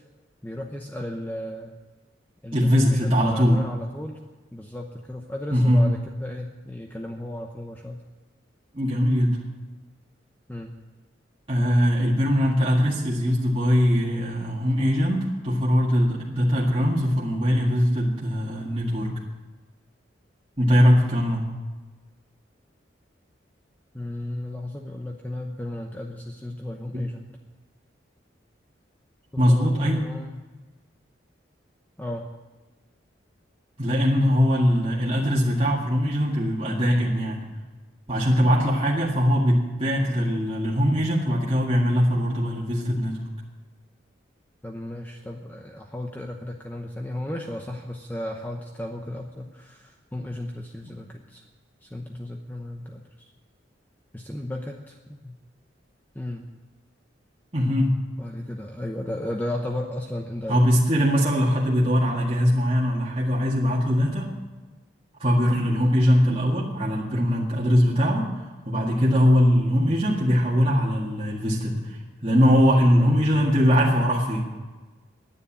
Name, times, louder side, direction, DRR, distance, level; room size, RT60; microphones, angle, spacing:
voice 1, 0.4-1.7 2.4-4.2 4.5-8.0 10.5-10.7 23.9-27.3 29.3-30.4 32.0-32.3 34.7-34.8 44.6-51.4 51.8-53.3 54.1-55.4 56.1-56.4 58.2-60.6 72.7-73.1, left 1 dB, 10° left, 2 dB, 0.8 m, -34 dB
voice 2, 2.5-3.6 5.5-5.8 8.7-9.4 11.5-19.1 20.6-21.4 26.9-27.0 29.4-30.0 33.8-37.5 38.1-43.2 57.5-57.9 60.5-64.3 65.2-68.3 68.7-71.8 72.2-74.4, equal, 30° right, -5 dB, 1.9 m, -21 dB
10.0 x 9.7 x 9.9 m, 1.3 s
head